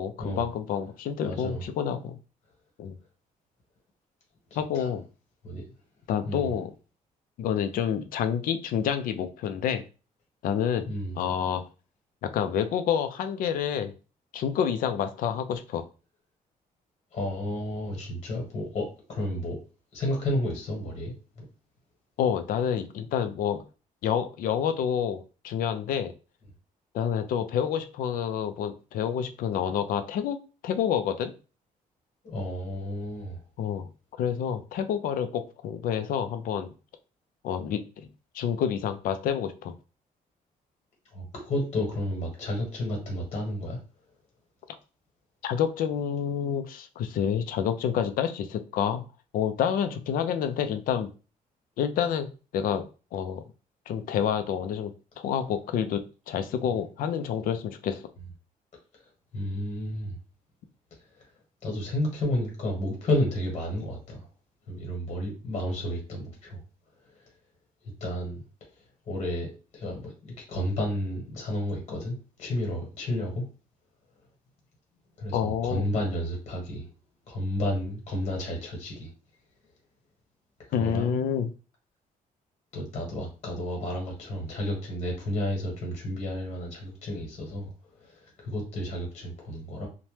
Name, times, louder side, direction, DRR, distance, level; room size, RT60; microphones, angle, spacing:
voice 1, 0.0-2.2 2.8-3.0 4.6-5.1 6.1-6.7 7.4-9.8 10.4-10.9 11.2-11.7 12.2-13.9 14.3-15.8 22.2-23.6 24.0-26.1 26.9-30.4 30.6-31.3 33.6-33.9 34.2-36.7 37.4-38.1 38.3-39.7 45.4-49.0 49.3-51.1 51.8-52.3 52.5-53.4 53.9-58.0 75.3-75.9 80.7-81.5, left 8 dB, 75° left, 9 dB, 0.4 m, -28 dB
voice 2, 1.2-1.6 4.7-4.9 5.4-5.6 6.3-6.5 10.9-11.2 17.1-19.6 19.9-21.4 32.2-33.4 41.1-43.8 59.3-60.1 61.6-64.2 64.7-66.6 67.8-68.4 69.1-69.5 69.7-73.5 75.2-76.9 77.3-79.1 80.8-81.2 82.7-87.7 88.0-89.9, left 1 dB, 45° left, 0 dB, 1.1 m, -31 dB
2.8 x 2.1 x 3.2 m, 0.34 s
cardioid pair, 170°, 15 cm